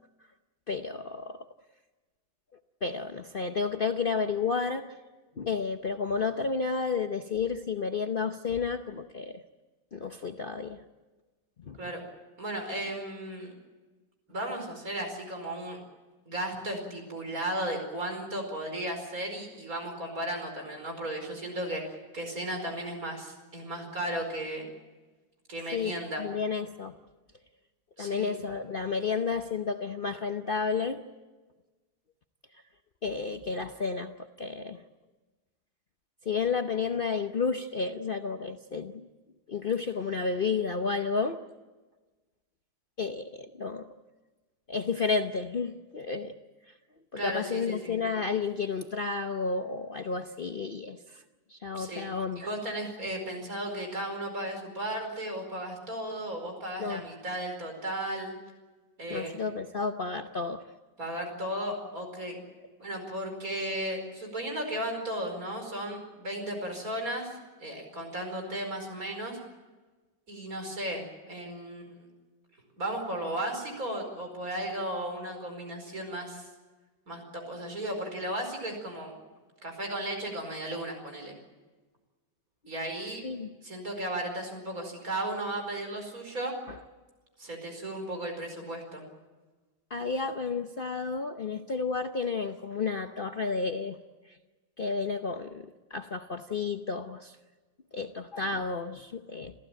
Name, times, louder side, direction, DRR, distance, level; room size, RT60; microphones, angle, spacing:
voice 1, 0.7-1.5 2.8-4.9 5.4-9.4 9.9-10.8 11.6-11.8 25.7-26.9 28.0-31.0 33.0-34.1 34.4-34.8 36.2-39.1 39.5-41.4 43.0-43.9 44.7-46.3 46.7-46.8 47.1-51.2 51.5-52.5 56.8-57.0 59.1-60.7 83.2-83.5 86.7-86.8 89.9-94.0 94.3-94.4 94.8-97.4 97.9-99.5, left 5 dB, 85° left, 6 dB, 0.4 m, -31 dB
voice 2, 12.4-13.5 14.3-15.8 16.3-24.7 25.5-26.2 28.0-28.3 47.2-48.0 51.7-52.1 52.4-58.4 59.0-59.4 61.0-62.4 62.8-69.4 70.3-72.1 72.8-76.5 77.1-79.2 79.6-81.3 82.7-83.2 83.6-86.5 87.4-89.0, right 1 dB, 40° right, 3 dB, 5.4 m, -35 dB
28.0 x 15.0 x 9.0 m, 1.3 s
omnidirectional pair, 2.2 m